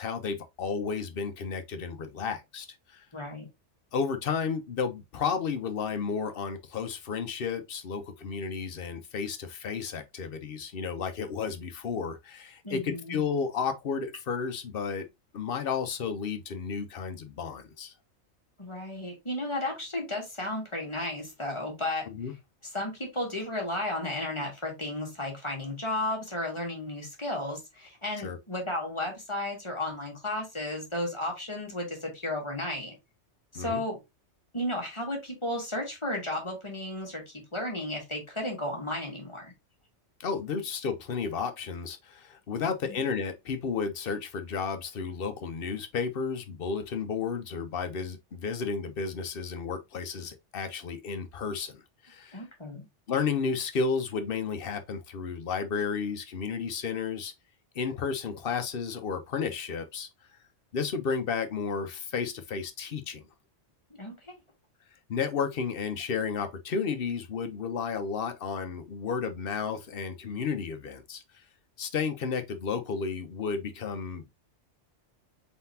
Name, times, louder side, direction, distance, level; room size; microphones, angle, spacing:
voice 1, 0.0-3.1 3.9-15.1 15.3-17.9 22.1-22.3 28.2-28.4 33.5-33.8 40.2-52.4 53.1-57.3 57.7-60.1 60.7-63.3 65.1-71.2 71.8-74.3, left 5 dB, 55° left, 0.9 m, -32 dB
voice 2, 3.1-3.5 12.6-13.3 18.6-22.1 22.7-32.9 33.5-34.0 34.5-39.5 42.8-43.0 52.3-52.8 63.9-64.4, left 1 dB, 25° left, 1.5 m, -34 dB
4.1 x 3.9 x 2.7 m
omnidirectional pair, 1.2 m